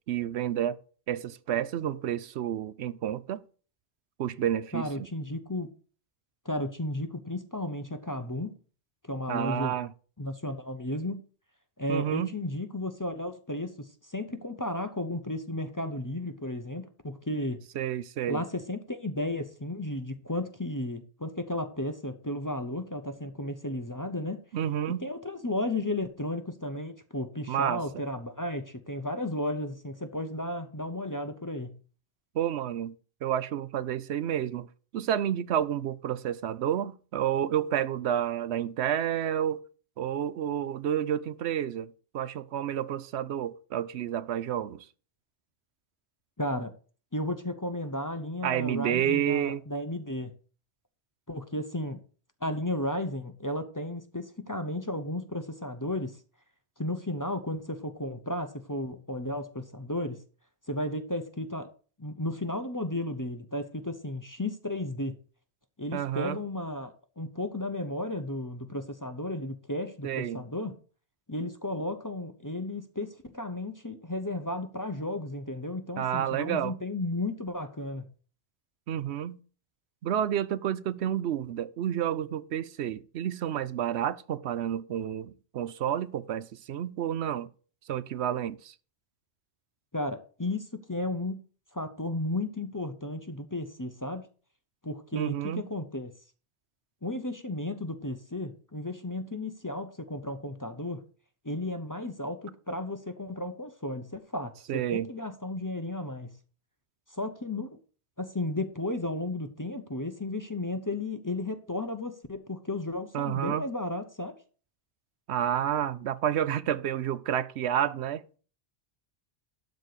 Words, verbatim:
e venda essas peças num preço em conta, Cara, eu custo-benefício? te indico, cara, eu te indico principalmente a Kabum, que é uma loja Ah, nacional mesmo. É, eu te uhum, indico você olhar os preços, sempre comparar com algum preço do Mercado Livre, por exemplo, porque sei, lá sei. você sempre tem ideia assim de, de quanto que, quanto que aquela peça, pelo valor que ela está sendo comercializada, né? E Uhum, tem outras lojas de eletrônicos também, tipo Pichau, massa. Terabyte, tem várias lojas assim que você pode dar, dar uma olhada por aí. Pô, mano, eu acho que eu vou fazer isso aí mesmo. Tu sabe me indicar algum bom processador? Ou eu pego da, da Intel ou, ou do, de outra empresa? Tu acha qual é o melhor processador para utilizar para jogos? Cara, eu vou te recomendar a linha Ryzen da, A M D. da A M D, porque assim, a linha Ryzen, ela tem especificamente alguns processadores que no final, quando você for comprar, se for olhar os processadores, você vai ver que está escrito, a- no final do modelo dele, está escrito assim, X três D. Eles pegam Aham, uma, um pouco da memória do, do processador, ali, do cache do sei. processador, e eles colocam ele especificamente reservado para jogos, entendeu? Então, assim, Ah, te dá um legal. desempenho muito bacana. Uhum. Brother, e outra coisa que eu tenho dúvida, os jogos no P C, eles são mais baratos comparando com o console, com o P S cinco ou não? São equivalentes? Cara, isso que é um fator muito importante do P C, sabe? Porque o que que Uhum, acontece? O investimento do P C, o investimento inicial para você comprar um computador, ele é mais alto que para você comprar um console. Isso é fato. Você tem que sei. gastar um dinheirinho a mais. Só que no, assim, depois, ao longo do tempo, esse investimento ele, ele retorna a você, porque os jogos são bem mais Aham. baratos, sabe? Ah, dá para jogar também o jogo craqueado, né?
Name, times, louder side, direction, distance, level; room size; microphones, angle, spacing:
voice 1, 0.1-0.8 1.1-3.4 4.2-5.1 9.3-9.9 11.9-12.3 17.8-18.4 24.5-25.1 27.5-27.8 32.3-32.9 33.2-34.7 34.9-39.6 40.0-44.9 48.4-49.6 65.9-66.4 70.0-70.4 76.0-76.7 78.9-79.4 80.0-87.5 87.9-88.7 95.1-95.7 104.7-105.1 113.1-113.7 115.3-118.2, right 10 dB, 85° right, 0.9 m, -30 dB
voice 2, 4.7-5.7 6.4-8.6 9.0-9.7 10.2-11.2 11.8-17.6 18.3-24.4 25.0-31.8 46.4-46.7 47.1-50.3 51.3-52.0 52.4-56.2 56.8-60.2 60.7-61.7 62.0-65.2 65.8-70.8 71.3-78.1 89.9-91.4 91.7-94.2 94.8-96.1 97.0-101.0 101.4-106.4 107.1-107.8 108.2-114.3, left 1 dB, 20° left, 0.7 m, -34 dB
12.0 x 4.1 x 6.7 m
omnidirectional pair, 1.1 m